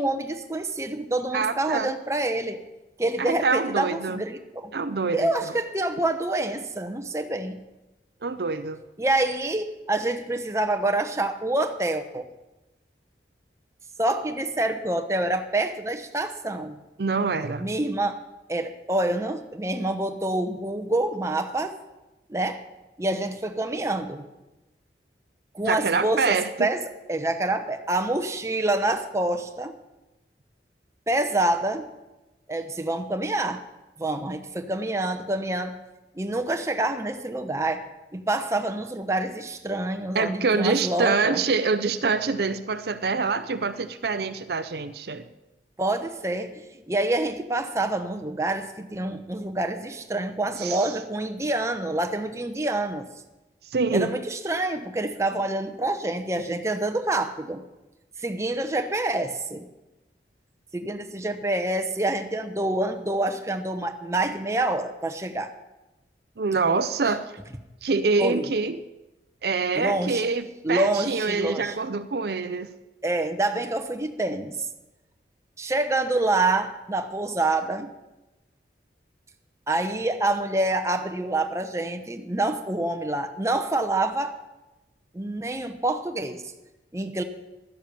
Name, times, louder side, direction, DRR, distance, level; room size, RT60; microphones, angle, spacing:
voice 1, 0.0-2.6 3.0-4.7 5.1-7.6 9.0-12.3 14.0-16.8 17.6-18.2 18.5-21.7 22.3-22.6 23.0-24.3 25.5-26.8 27.1-29.7 31.1-31.9 32.5-33.6 34.0-35.8 36.2-37.8 38.1-41.4 45.8-53.1 53.9-57.6 58.2-59.7 60.7-65.5 68.2-68.4 69.8-70.3 70.6-71.7 73.0-74.6 75.6-77.9 79.7-84.3 85.1-86.4 86.9-87.2, right 2 dB, 15° right, 6 dB, 0.8 m, -27 dB
voice 2, 1.3-1.9 3.2-4.2 4.7-5.5 8.2-8.8 17.0-17.7 25.6-26.7 40.1-45.3 50.6-50.9 53.6-54.1 66.4-67.4 67.8-68.8 69.4-72.7, right 4 dB, 60° right, 11 dB, 0.6 m, -25 dB
12.0 x 10.0 x 6.9 m, 1.0 s
head